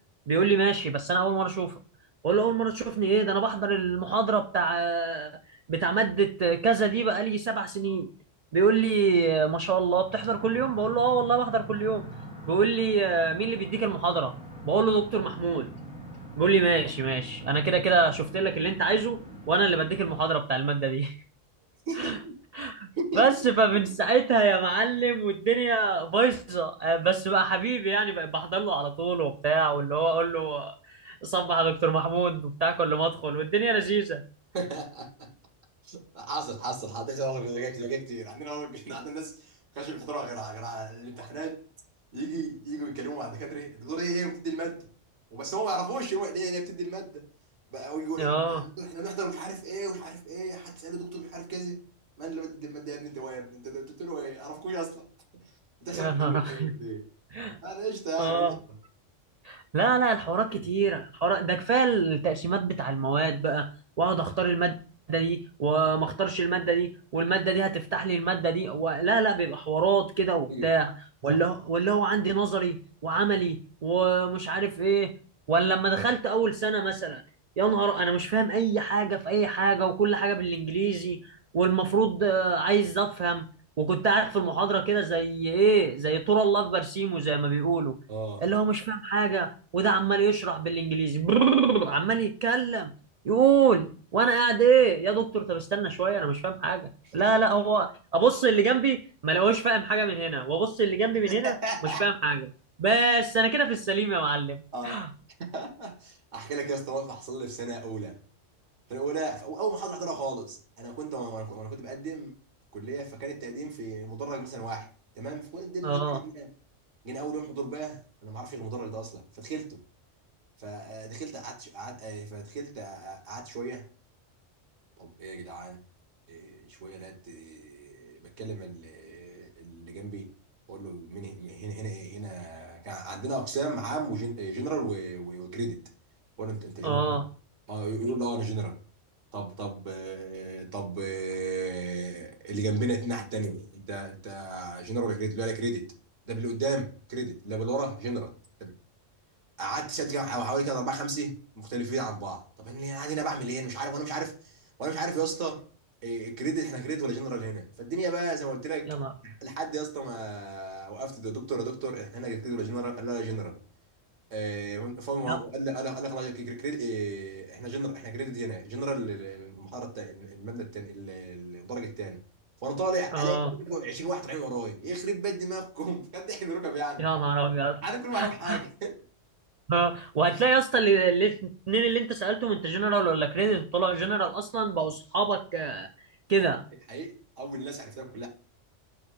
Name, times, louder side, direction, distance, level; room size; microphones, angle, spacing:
voice 1, 0.3-1.7 2.2-5.3 5.7-8.1 8.5-12.0 12.5-14.3 14.6-15.7 16.4-19.2 19.5-21.2 22.0-22.2 22.5-22.9 23.2-34.2 48.2-48.6 55.9-56.7 57.3-57.6 58.2-58.6 59.4-63.7 64.0-64.8 65.1-70.9 71.2-75.1 75.5-77.2 77.6-83.5 83.8-88.0 88.4-92.9 93.2-101.5 101.8-102.5 102.8-105.1 115.8-116.2 136.8-137.3 158.9-159.1 165.3-165.4 173.1-173.5 177.0-177.8 178.1-178.6 179.7-185.9 186.3-186.6, right 5 dB, 60° right, 0.4 m, -25 dB
sound 1, 10.0-20.3, right 1 dB, 5° right, 3.8 m, -43 dB
voice 2, 21.8-22.3 23.0-23.4 34.5-35.3 35.8-41.6 42.1-44.9 45.3-47.3 47.7-51.9 52.2-55.1 55.8-57.1 57.6-58.5 60.5-60.6 70.5-70.7 71.3-71.4 88.1-88.5 101.2-102.0 104.7-105.0 105.4-108.2 108.9-112.3 112.7-114.9 115.1-116.5 117.0-119.8 120.6-123.9 125.0-125.8 126.3-130.3 130.7-135.8 136.4-137.2 137.7-138.8 139.3-145.9 146.3-148.3 148.6-148.7 149.6-155.6 156.0-159.0 159.2-163.6 164.3-172.2 172.6-177.1 177.8-179.0 186.9-188.3, right 3 dB, 90° right, 1.8 m, -34 dB
5.2 x 4.8 x 4.9 m
omnidirectional pair, 1.3 m